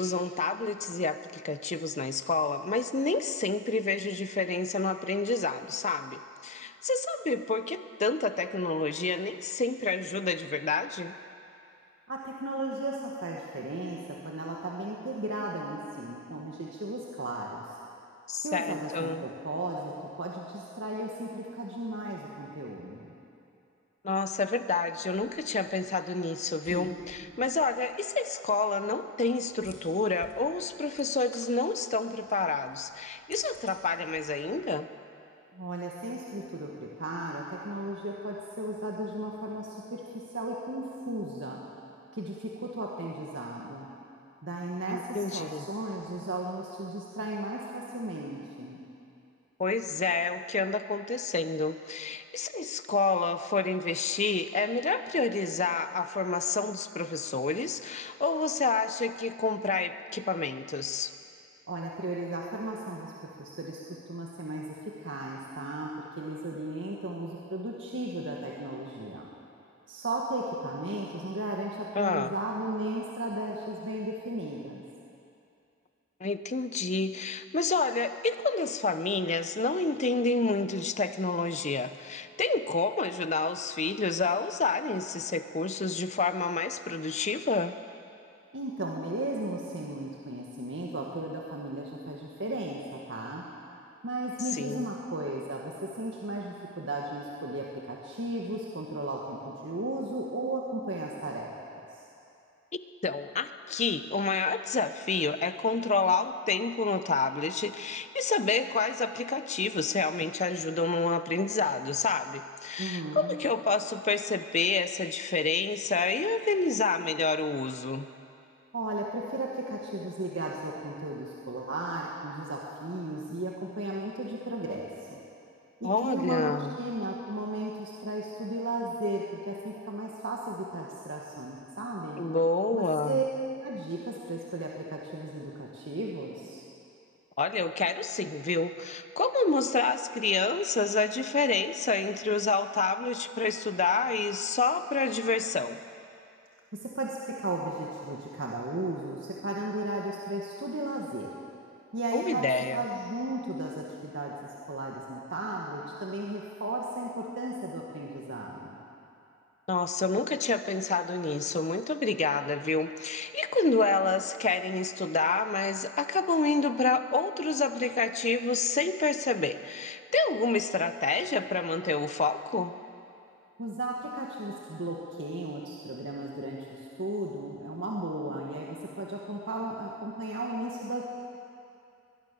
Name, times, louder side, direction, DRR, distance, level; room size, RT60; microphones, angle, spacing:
voice 1, 0.0-11.1 18.3-19.2 24.0-34.9 44.9-45.6 49.6-61.1 72.0-72.3 76.2-87.8 94.5-94.9 102.7-118.1 125.8-126.7 132.2-133.2 137.4-145.8 152.1-152.8 159.7-172.7, left 4 dB, 40° left, 11 dB, 0.8 m, -29 dB
voice 2, 12.1-17.8 18.4-23.1 35.5-41.6 42.1-43.9 44.4-48.8 61.7-63.8 64.1-69.3 69.9-74.8 88.5-93.4 94.0-101.5 112.8-113.4 118.7-125.2 125.8-132.2 132.7-133.2 133.6-136.6 146.7-151.3 151.9-152.5 152.7-154.3 154.7-158.8 173.6-181.0, right 1 dB, 75° right, -2 dB, 2.0 m, -35 dB
sound 1, 25.1-34.7, left 1 dB, 15° left, 2.7 m, -48 dB
22.5 x 22.5 x 7.0 m, 2.6 s
head